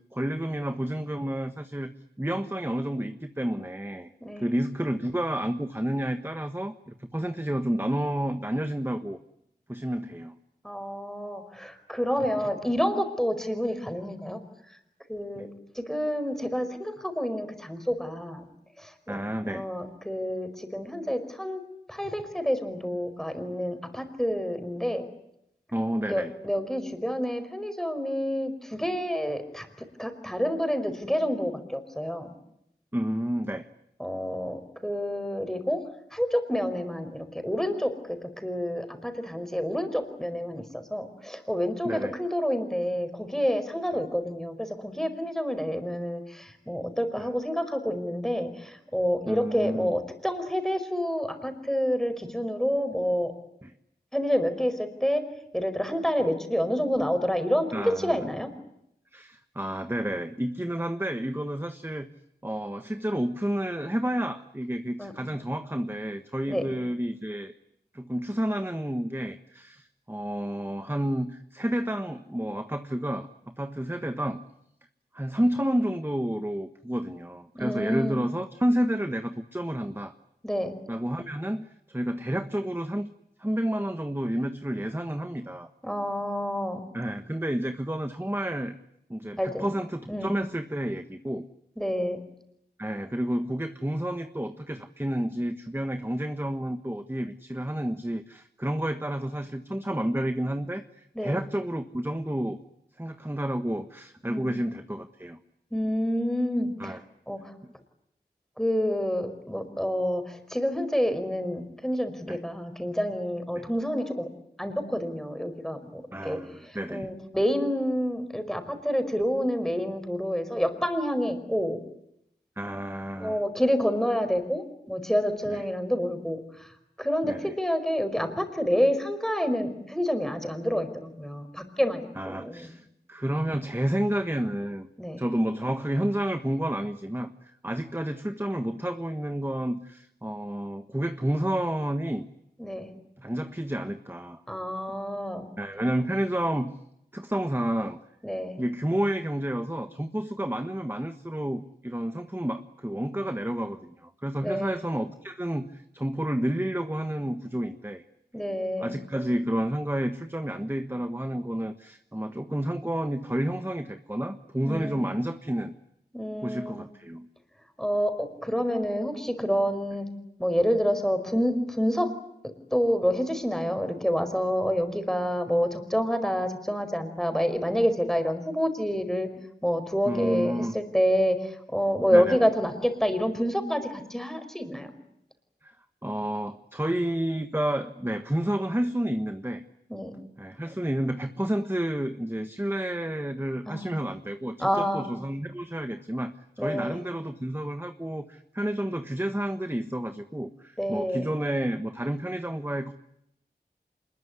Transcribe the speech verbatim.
권리금이나 보증금은 사실 위험성이 어느 정도 있기 때문에 네. 그 리스크를 누가 안고 가느냐에 따라서 이렇게 퍼센티지가 좀 나눠, 나뉘어진다고 보시면 돼요. 어, 그러면 이런 것도 질문이 가능할까요? 그 지금 제가 생각하고 있는 그 장소가 아, 네. 어, 그 지금 현재 천팔백 세대 정도가 있는 아파트인데 어, 여, 여기 주변에 편의점이 두 개, 각 다른 브랜드 두 개 정도밖에 없어요. 음, 네. 어, 그리고 한쪽 면에만 이렇게 오른쪽, 그, 그 아파트 단지의 오른쪽 면에만 있어서, 어, 왼쪽에도 네네. 큰 도로인데 거기에 상가도 있거든요. 그래서 거기에 편의점을 내면은 뭐 어떨까 하고 생각하고 있는데, 어, 이렇게 음. 뭐 특정 세대수 아파트를 기준으로 뭐 편의점 몇 개 있을 때 예를 들어 한 달에 매출이 어느 정도 나오더라 이런 통계치가 아, 있나요? 아, 네네. 있기는 한데 이거는 사실 어, 실제로 오픈을 해봐야 이게 그 네. 가장 정확한데 저희들이 네. 이제 조금 추산하는 게 어, 한 세대당 뭐 아파트가 아파트 세대당 한 삼천 원 정도로 보거든요. 그래서 음. 예를 들어서 천 세대를 내가 독점을 한다 네. 라고 하면은 저희가 대략적으로 삼백만 원 정도 일매출을 예상은 합니다. 어... 네, 근데 이제 그거는 정말 이제 백 퍼센트 독점했을 음. 때의 얘기고, 네. 네, 그리고 고객 동선이 또 어떻게 잡히는지, 주변의 경쟁점은 또 어디에 위치를 하는지, 그런 거에 따라서 사실 천차만별이긴 한데, 네. 대략적으로 그 정도 생각한다라고 알고 계시면 될 것 같아요. 음, 네. 어, 그, 뭐, 어, 지금 현재 있는 편의점 두 개가 굉장히 어, 동선이 조금 안 좋거든요. 여기가 뭐 이렇게 아, 음, 메인 이렇게 아파트를 들어오는 메인 도로에서 역방향에 있고 아, 어, 길을 건너야 되고 뭐 지하 주차장이랑도 멀고 그런데 네네. 특이하게 여기 아파트 내 상가에는 편의점이 아직 안 들어와 있더라고요. 밖에만 있고. 아, 그러면 제 생각에는 네. 저도 뭐 정확하게 현장을 본 건 아니지만 아직까지 출점을 못하고 있는 건 어, 고객 동선이 네. 안 잡히지 않을까. 아... 네, 왜냐면 편의점 특성상 네. 이게 규모의 경제여서 점포 수가 많으면 많을수록 이런 상품 그 원가가 내려가거든요. 그래서 회사에서는 네. 어떻게든 점포를 늘리려고 하는 구조인데 네. 아직까지 그런 상가에 출점이 안 돼 있다라고 하는 거는 아마 조금 상권이 덜 형성이 됐거나 동선이 음. 좀 안 잡히는 음. 곳일 것 같아요. 어, 그러면은 혹시 그런, 뭐, 예를 들어서 분, 분석도 뭐 해주시나요? 이렇게 와서, 어, 여기가 뭐 적정하다, 적정하지 않다. 만약에 제가 이런 후보지를 뭐 두어 개 음, 했을 때, 어, 뭐 네네. 여기가 더 낫겠다. 이런 분석까지 같이 할 수 있나요? 어, 저희가, 네, 분석은 할 수는 있는데, 네. 네, 할 수는 있는데 백 퍼센트 이제 신뢰를 아. 하시면 안 되고 직접 또 아. 조사는 해보셔야겠지만 저희 네. 나름대로도 분석을 하고 편의점도 규제 사항들이 있어가지고 뭐 네. 기존에 뭐 다른 편의점과의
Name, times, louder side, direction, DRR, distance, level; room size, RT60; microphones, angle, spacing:
voice 1, 0.1-4.1 4.4-9.2 9.7-10.3 15.4-15.5 19.1-19.7 25.7-26.3 32.9-33.7 41.8-42.1 47.2-47.3 49.3-49.9 53.6-53.7 57.7-58.2 59.1-62.1 62.4-67.5 67.9-73.3 73.6-74.4 75.1-80.1 80.9-83.1 83.4-85.7 86.9-88.8 89.1-91.5 92.8-102.6 103.0-105.4 106.8-107.0 112.3-112.4 113.5-113.6 116.1-117.1 122.6-123.4 125.5-125.6 127.2-127.5 132.2-134.9 135.2-142.3 143.2-144.4 145.6-146.7 147.1-148.0 148.6-158.0 158.8-165.7 166.4-167.3 168.5-168.6 180.1-180.8 182.1-182.4 185.6-185.8 186.0-189.6 190.4-202.9, right 1 dB, 15° right, 8 dB, 1.4 m, -30 dB
voice 2, 10.6-14.4 15.1-15.5 15.7-18.4 18.8-19.2 19.4-21.6 21.9-25.0 26.1-29.7 30.0-32.3 34.0-35.8 36.1-53.3 54.1-55.2 55.5-58.5 65.0-65.1 66.5-66.7 77.5-78.2 80.4-80.8 85.8-86.8 89.4-89.7 90.1-90.3 91.8-92.2 101.1-101.4 104.3-104.6 105.7-107.0 107.3-107.5 108.6-114.3 114.6-121.8 123.2-132.7 135.0-135.2 142.6-142.9 144.5-145.5 148.2-148.6 154.4-154.8 158.3-159.0 164.6-165.0 166.1-166.8 167.8-170.1 170.4-172.1 172.7-179.3 179.6-184.9 189.9-190.1 193.7-193.8 194.6-195.1 196.6-197.0 200.8-201.3, equal, 5° left, 8 dB, 5.1 m, -28 dB
26.5 x 21.5 x 9.8 m, 0.79 s
wide cardioid pair, 40°, 17 cm